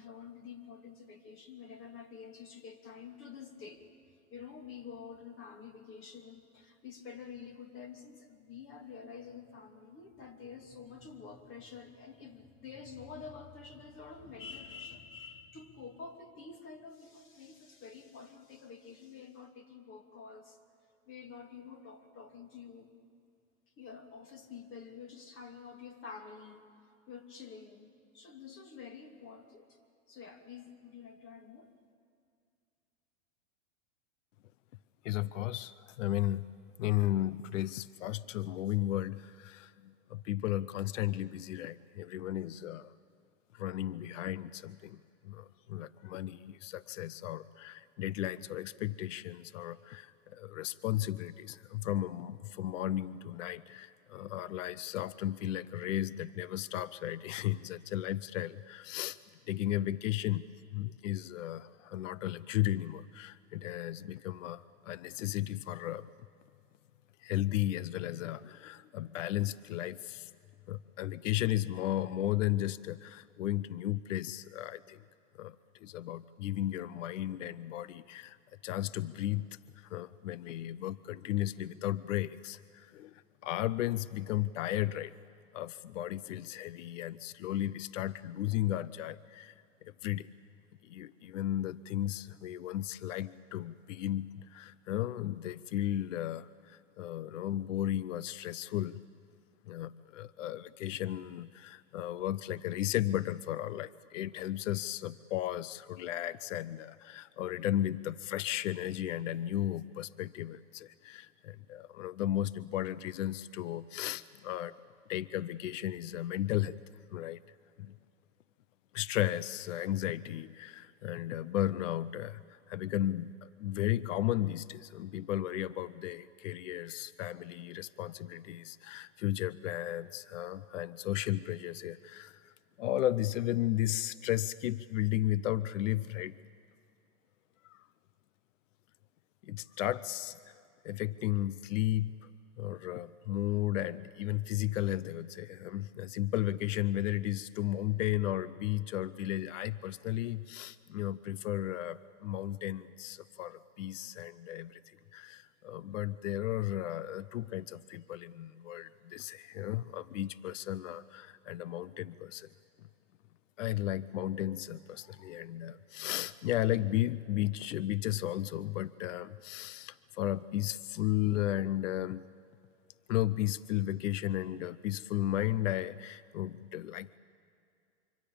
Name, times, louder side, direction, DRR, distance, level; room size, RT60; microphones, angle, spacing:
voice 1, 0.0-3.8 4.3-20.6 21.1-22.9 23.8-26.6 27.1-29.8 30.1-31.7, left 6 dB, 30° left, 5 dB, 2.8 m, -48 dB
voice 2, 35.0-36.5 36.8-42.9 43.5-59.2 59.5-60.5 60.7-66.1 67.2-70.3 70.7-75.0 75.4-75.6 75.8-78.4 78.6-85.1 85.5-89.5 89.8-90.3 90.8-99.0 99.7-114.7 115.1-116.8 117.1-117.4 117.8-118.0 118.9-136.4 137.6-137.9 139.4-142.3 142.6-162.5 163.6-172.3 173.1-177.2, left 13 dB, 70° left, 18 dB, 0.7 m, -34 dB
25.0 x 25.0 x 8.6 m, 2.3 s
hypercardioid pair, 130°, 39 cm